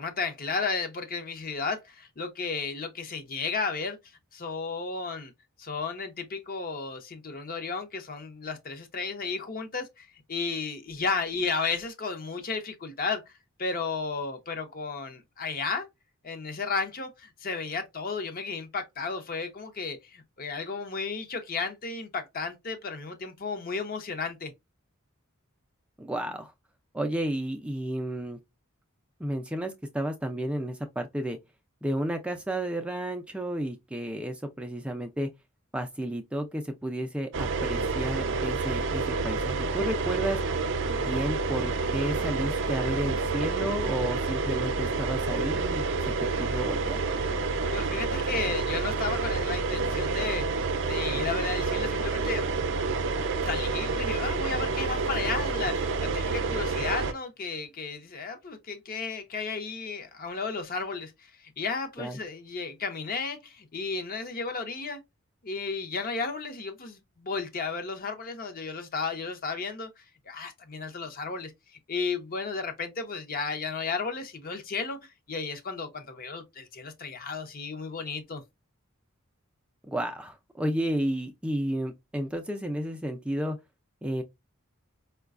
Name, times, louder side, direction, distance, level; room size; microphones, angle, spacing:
voice 1, 0.0-4.0 4.3-5.3 5.6-13.3 13.6-15.9 16.2-24.5 47.7-52.5 53.4-65.0 65.4-78.4, left 4 dB, 45° left, 0.7 m, -33 dB
voice 2, 26.0-26.5 26.9-28.4 29.2-31.4 31.8-35.3 35.7-40.4 40.9-46.1 46.4-47.0 62.0-62.2 79.9-83.6 84.0-84.2, right 1 dB, 5° right, 0.3 m, -32 dB
sound 1, 37.3-57.1, right 4 dB, 60° right, 0.5 m, -29 dB
4.7 x 2.2 x 2.4 m
head